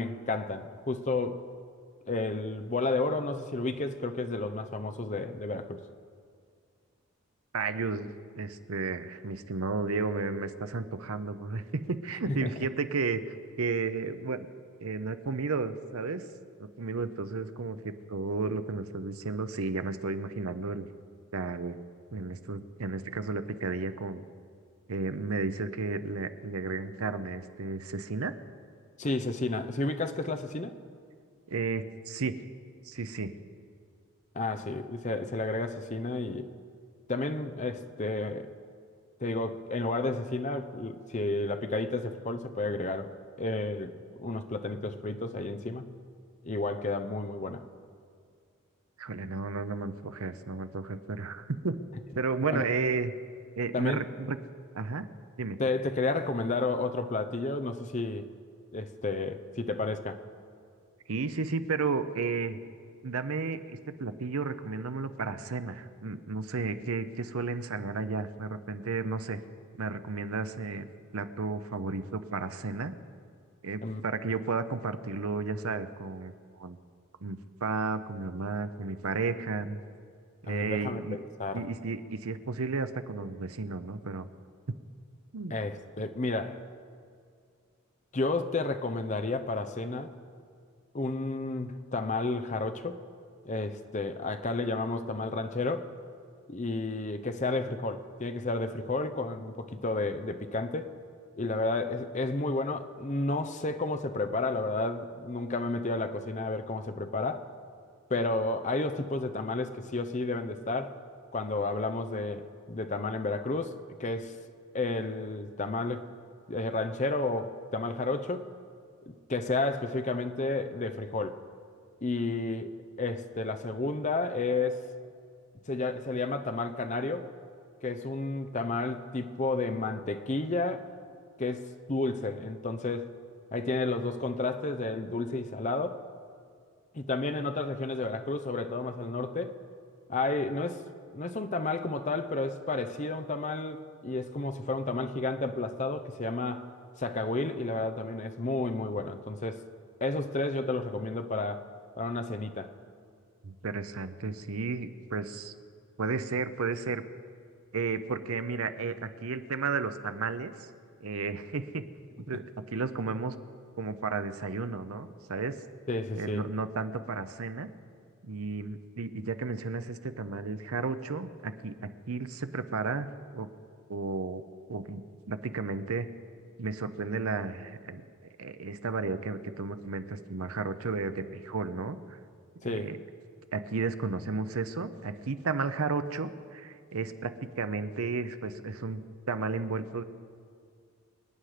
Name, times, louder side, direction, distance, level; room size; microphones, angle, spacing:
voice 1, 0.0-1.5 2.1-5.8 12.3-12.5 29.0-30.7 34.3-36.5 37.1-38.5 39.2-43.1 43.4-46.0 46.4-47.6 52.5-52.7 53.7-54.0 55.6-58.3 58.7-60.2 73.8-74.0 80.5-81.7 85.5-86.6 88.1-90.2 90.9-93.0 93.4-95.9 96.5-100.9 101.4-107.5 108.1-110.9 111.3-114.3 114.7-116.1 116.5-118.4 119.1-121.4 122.0-122.7 123.0-124.8 125.7-127.3 127.8-130.9 131.4-133.1 133.5-136.0 136.9-139.6 140.1-140.8 141.1-146.7 147.0-149.6 150.0-151.7 152.0-152.7 165.9-166.4 182.6-182.9, left 2 dB, 35° left, 0.7 m, -31 dB
voice 2, 7.5-8.1 8.4-14.5 14.8-16.2 16.6-20.9 21.3-21.8 22.1-24.2 24.9-28.3 31.5-32.4 32.9-33.3 49.0-51.8 52.2-53.1 53.6-54.4 54.7-55.0 55.4-55.6 61.1-62.6 63.0-69.4 69.8-70.9 71.1-72.9 73.6-76.8 77.2-79.8 80.4-81.2 81.5-84.3 84.7-84.8 85.3-85.5 153.4-155.5 156.0-157.0 157.7-160.5 161.0-161.9 162.3-162.5 162.7-163.3 163.8-165.6 166.2-167.7 168.2-173.5 173.9-174.4 174.7-176.1 176.6-178.0 178.4-182.0 182.6-183.0 183.5-190.0, right 4 dB, 85° right, 0.8 m, -33 dB
26.0 x 9.4 x 5.0 m
head